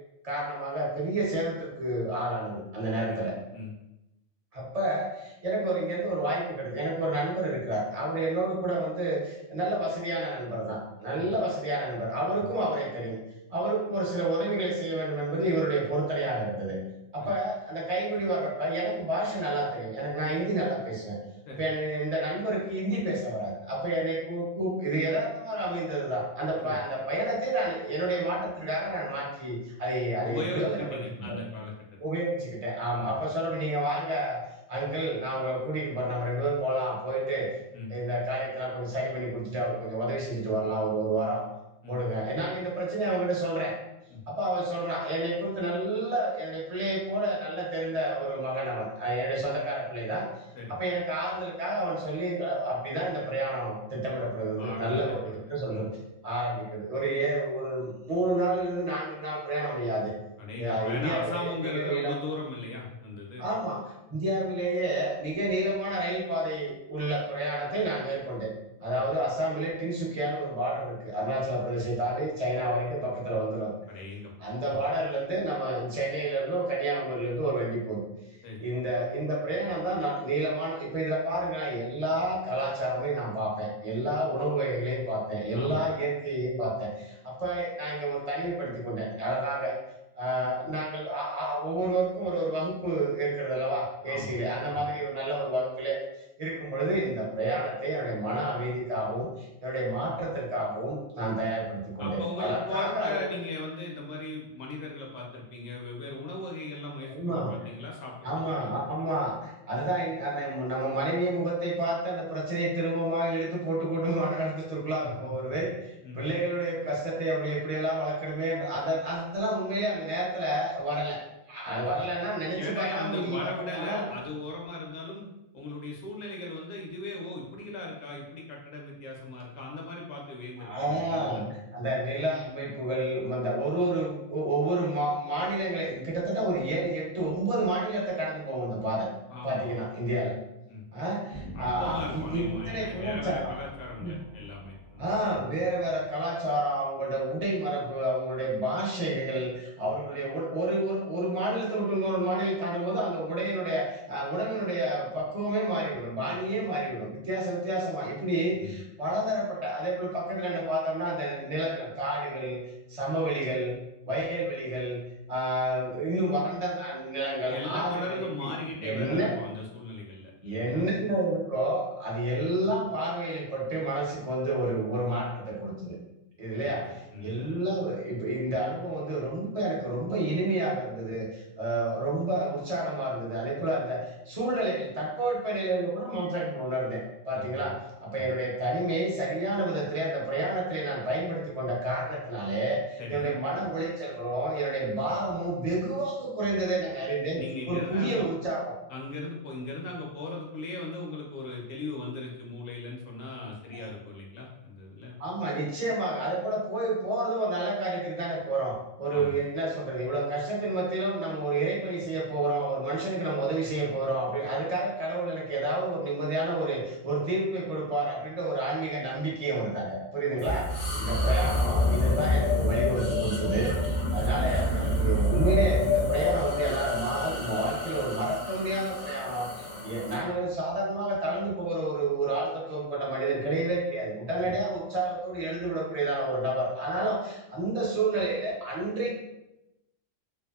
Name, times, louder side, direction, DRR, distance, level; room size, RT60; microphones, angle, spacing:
voice 1, 0.2-3.3 4.5-13.2 13.5-16.8 17.1-21.2 21.5-31.4 32.0-34.4 34.7-37.5 37.9-41.4 41.9-43.7 44.3-50.2 50.7-55.8 56.2-60.1 60.6-62.1 63.4-63.8 64.1-68.5 68.8-73.7 74.4-78.0 78.6-89.7 90.1-96.0 96.4-103.3 107.1-107.5 108.2-121.2 121.5-124.1 130.6-139.1 139.4-140.3 140.9-143.5 144.0-144.2 145.0-163.8 164.1-165.0 165.3-168.5 168.8-169.4 170.4-176.0 176.4-198.8 203.7-203.8 205.2-239.1, right 1 dB, 40° right, -3 dB, 0.6 m, -30 dB
voice 2, 30.2-31.7 33.0-33.2 37.7-37.9 41.8-42.0 44.1-44.2 50.6-50.8 54.6-55.4 55.7-55.9 60.4-63.4 73.9-74.3 74.7-74.8 78.4-78.6 85.5-85.9 94.1-94.4 94.7-94.9 102.0-108.2 108.5-108.8 115.0-115.3 116.0-116.2 121.7-121.9 122.5-125.3 125.5-131.5 139.3-139.8 140.2-140.4 140.7-140.8 141.5-145.1 149.8-149.9 158.5-158.8 167.5-170.9 176.5-177.4 187.3-187.7 188.1-188.3 193.0-193.3 197.3-198.3 198.9-205.2 209.1-209.4 220.3-220.6 220.9-221.1 234.4-234.6, left 2 dB, 85° left, -1 dB, 1.0 m, -38 dB
sound 1, 141.3-146.5, equal, 70° right, 0.9 m, -43 dB
sound 2, 220.4-230.2, left 1 dB, 55° left, 0.4 m, -27 dB
2.7 x 2.3 x 2.3 m, 0.91 s
omnidirectional pair, 1.3 m